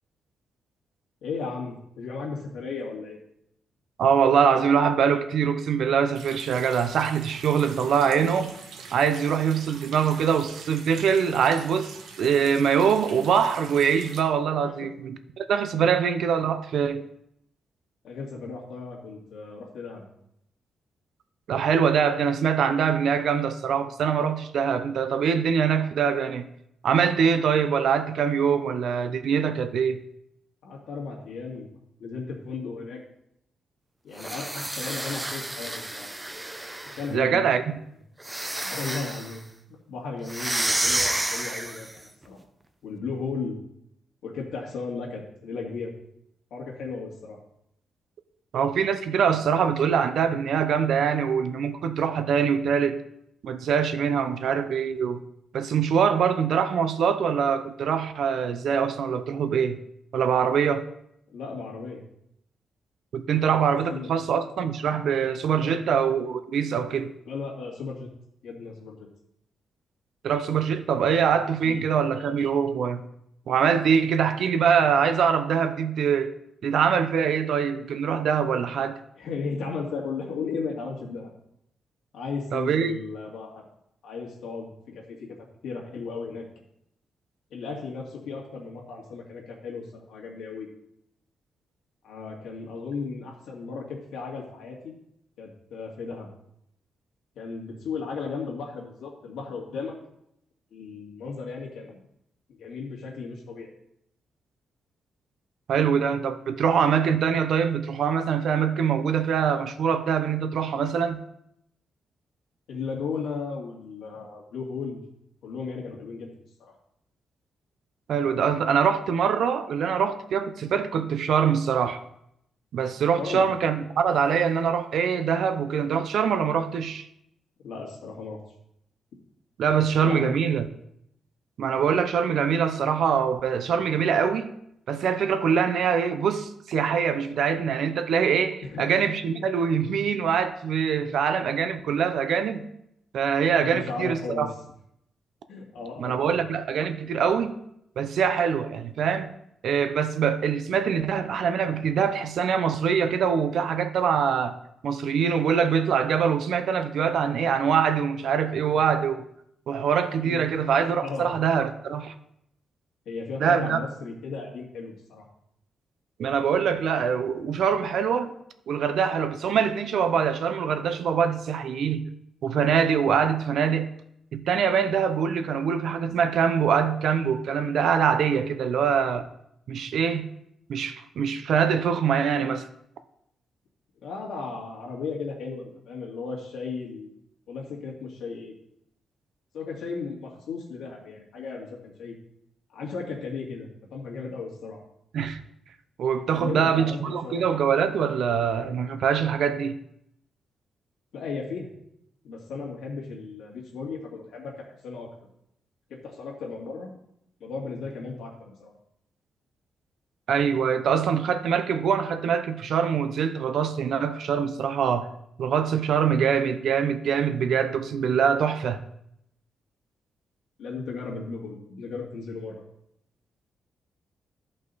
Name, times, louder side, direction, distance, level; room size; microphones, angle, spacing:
voice 1, 1.2-3.2 14.6-14.9 15.7-15.9 18.0-20.1 30.6-31.7 32.0-33.0 34.0-36.1 36.9-37.4 38.6-39.4 39.7-42.4 42.8-43.6 44.2-45.9 46.5-47.4 61.3-62.0 63.9-64.2 65.5-65.7 67.2-68.1 68.4-69.1 71.2-71.3 71.6-71.8 79.1-81.3 82.1-83.7 84.0-85.4 85.6-86.4 87.5-90.7 92.0-94.9 95.4-96.3 97.4-99.9 100.7-102.0 102.5-103.7 112.7-115.0 115.4-116.3 116.6-116.7 123.2-123.5 127.6-128.4 130.0-130.4 138.7-138.9 139.3-139.5 143.6-144.5 145.5-146.4 160.2-160.4 161.0-161.3 163.1-165.3 184.0-187.1 187.5-188.5 189.5-192.2 192.7-194.8 196.3-197.4 201.1-201.7 202.2-205.1 205.9-206.9 207.4-208.7 220.6-222.6, left 4 dB, 85° left, 2.3 m, -35 dB
voice 2, 4.0-8.5 8.9-17.0 21.5-26.5 26.8-30.0 37.1-37.6 48.5-53.0 53.4-55.2 55.5-59.8 60.1-60.8 63.1-67.1 70.2-73.1 73.5-76.3 76.6-79.0 82.5-83.0 105.7-111.2 118.1-122.0 122.7-127.1 129.6-130.7 131.6-134.5 134.9-142.6 143.1-144.5 146.0-147.6 148.0-149.3 149.6-154.6 154.8-159.3 159.7-162.1 163.4-163.8 166.2-168.3 168.7-172.1 172.4-173.9 174.3-179.3 179.7-180.3 180.7-182.7 195.1-195.4 196.0-199.8 210.3-215.1 215.4-218.8, right 7 dB, 65° right, 0.6 m, -24 dB
Water tap faucet, 6.1-14.2, right 5 dB, 90° right, 1.3 m, -44 dB
sound 1, 34.1-37.1 38.2-39.4 40.3-42.0, right 1 dB, 10° right, 0.6 m, -30 dB
13.5 x 5.4 x 4.1 m
wide cardioid pair, 175°, 0 cm